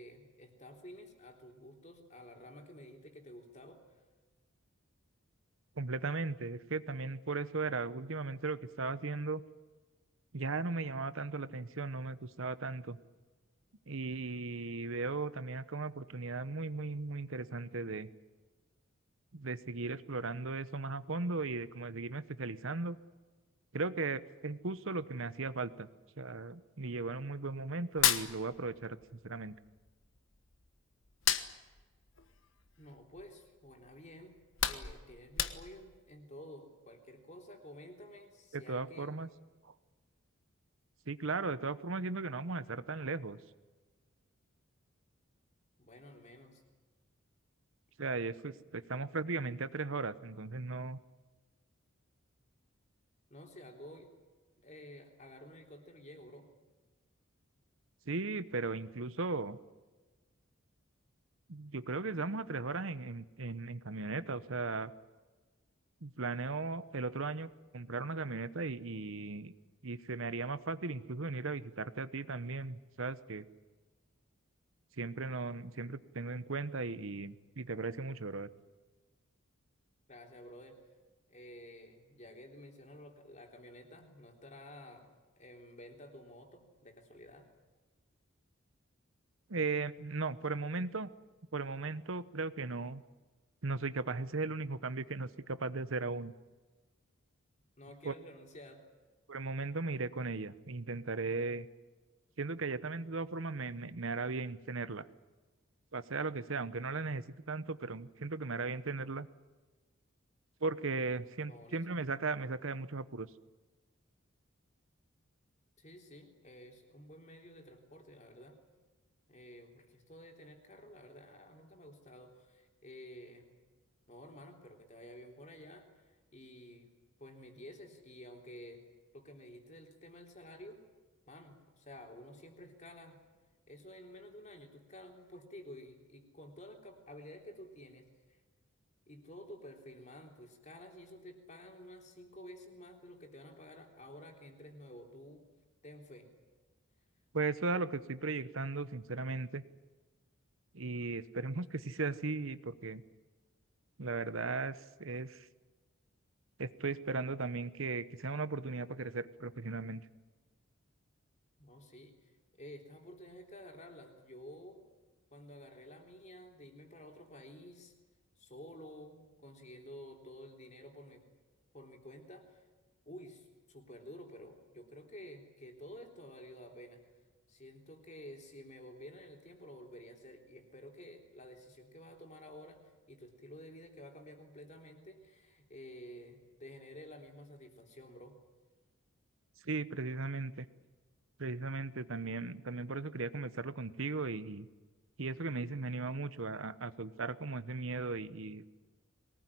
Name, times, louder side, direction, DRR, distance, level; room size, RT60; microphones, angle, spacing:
voice 1, 0.0-4.0 32.8-34.4 34.6-39.1 45.8-46.6 53.3-54.1 54.6-56.5 80.1-80.8 81.3-87.5 97.8-98.8 111.5-111.8 115.8-118.6 119.3-123.5 124.1-126.9 127.2-128.8 129.1-130.8 131.3-133.2 133.7-138.4 139.1-145.4 145.8-146.3 161.6-162.3 162.6-164.8 165.3-167.9 168.4-171.2 171.7-172.6 173.1-177.0 177.5-188.3, equal, 35° left, 3 dB, 3.6 m, -52 dB
voice 2, 5.8-9.4 10.3-13.0 13.9-18.1 19.3-23.0 23.7-25.9 26.2-29.6 38.5-39.3 39.6-39.7 41.1-43.4 48.0-51.0 58.1-59.6 61.5-64.9 66.0-69.5 69.8-73.5 75.0-78.5 89.5-91.1 91.5-93.0 93.6-96.3 98.0-98.1 99.3-101.7 102.4-105.0 105.9-109.3 110.6-113.3 147.3-149.6 150.7-153.0 154.0-155.5 156.6-160.0 189.6-190.7 191.4-194.7 195.2-198.6, right 3 dB, 70° right, 14 dB, 1.0 m, -37 dB
Hands, 27.8-29.1 29.4-30.7 31.1-33.4 33.8-34.0 34.3-36.0, left 10 dB, 70° left, 1.4 m, -33 dB
23.0 x 19.5 x 10.0 m, 1.3 s
head